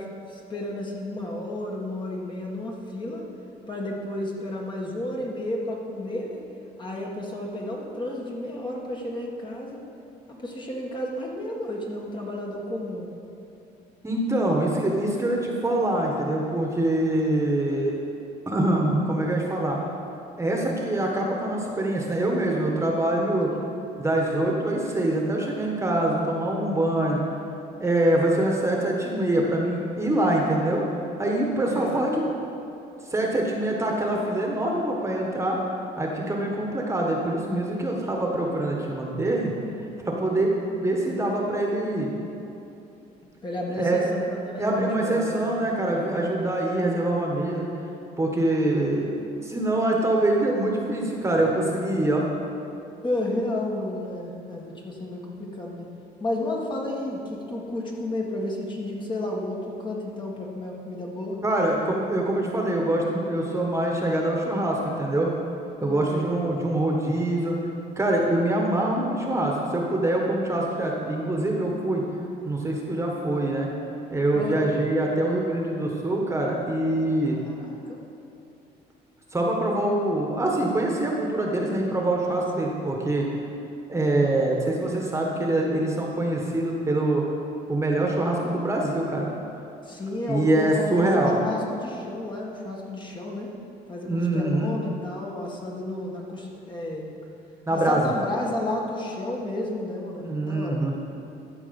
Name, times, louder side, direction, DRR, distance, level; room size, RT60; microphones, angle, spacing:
voice 1, 0.0-3.2 3.7-6.4 6.8-9.8 10.3-13.1 23.5-23.7 31.7-32.0 43.1-43.2 43.4-45.6 53.0-55.9 56.2-61.4 65.8-66.3 74.3-74.7 77.4-78.0 89.8-93.5 93.9-97.1 97.7-100.8, left 1 dB, 25° left, -2 dB, 1.8 m, -32 dB
voice 2, 14.0-18.0 18.5-19.8 20.4-23.5 24.0-27.2 27.8-30.8 31.2-32.1 33.1-35.6 36.0-39.5 40.0-42.1 43.7-44.0 44.6-47.6 48.2-49.1 49.4-52.2 61.4-65.3 65.8-67.6 68.0-72.0 72.4-73.7 74.1-77.4 79.3-83.3 83.9-87.2 87.7-89.3 90.3-91.4 94.0-94.7 97.7-98.0 100.2-100.9, right 1 dB, 15° right, -1 dB, 1.5 m, -24 dB
13.0 x 4.6 x 7.1 m, 2.9 s
cardioid pair, 110°, 17 cm